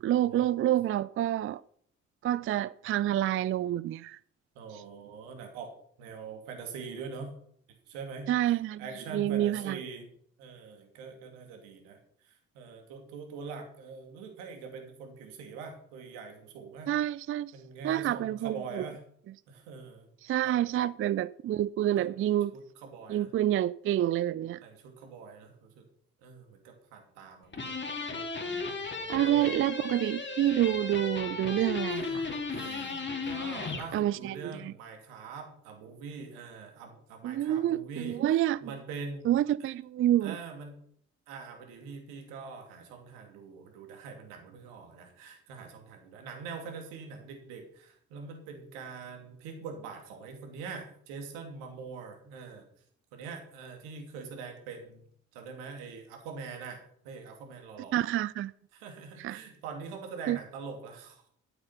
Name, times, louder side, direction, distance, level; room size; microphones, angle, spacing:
voice 1, 0.0-1.6 2.2-4.2 4.7-4.8 8.3-8.8 9.1-9.8 16.9-17.5 17.8-18.9 20.2-22.5 23.1-24.6 29.1-32.2 33.9-34.7 37.2-38.7 39.3-40.4 57.9-58.5 59.2-59.4 60.3-60.4, right 12 dB, 35° right, 0.4 m, -28 dB
voice 2, 4.5-5.7 6.0-7.3 7.9-10.1 10.4-16.9 17.5-19.0 19.5-20.1 20.4-20.6 22.0-22.1 22.5-23.3 24.6-25.8 26.2-27.7 28.1-28.2 28.5-29.5 31.9-39.3 40.2-40.8 41.3-52.7 53.1-55.1 55.3-58.1 58.7-61.2, right 5 dB, 70° right, 2.8 m, -44 dB
sound 1, 27.5-33.9, left 4 dB, 25° left, 2.9 m, -35 dB
12.0 x 8.1 x 5.7 m
figure-of-eight pair, 45°, 40 cm